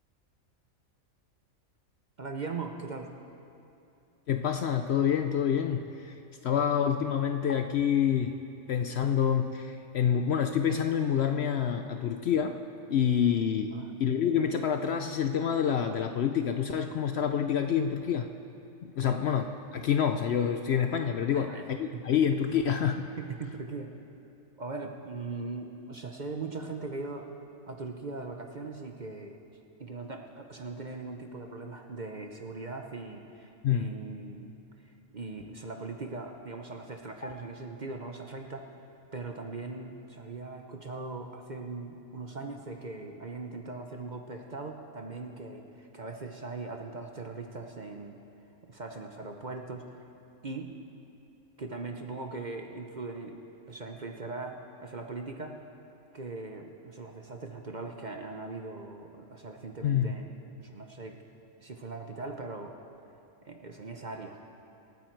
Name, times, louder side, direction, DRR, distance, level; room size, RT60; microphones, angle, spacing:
voice 1, 2.2-3.1 6.5-6.6 13.7-13.9 19.0-19.4 21.3-22.0 23.2-23.9 24.6-27.3 27.7-29.4 29.8-34.5 34.8-38.7 39.1-48.2 48.7-49.8 50.4-50.7 51.6-53.4 53.7-55.6 56.1-61.2 61.6-62.7 63.5-64.4, right 3 dB, 40° right, 3 dB, 0.8 m, -40 dB
voice 2, 4.3-6.1 6.4-8.3 8.7-12.6 12.9-18.3 18.8-19.4 19.7-23.1 33.6-33.9 37.2-37.3 59.8-60.1, left 8 dB, 60° left, 6 dB, 0.7 m, -27 dB
26.0 x 9.1 x 4.6 m, 2.7 s
omnidirectional pair, 1.5 m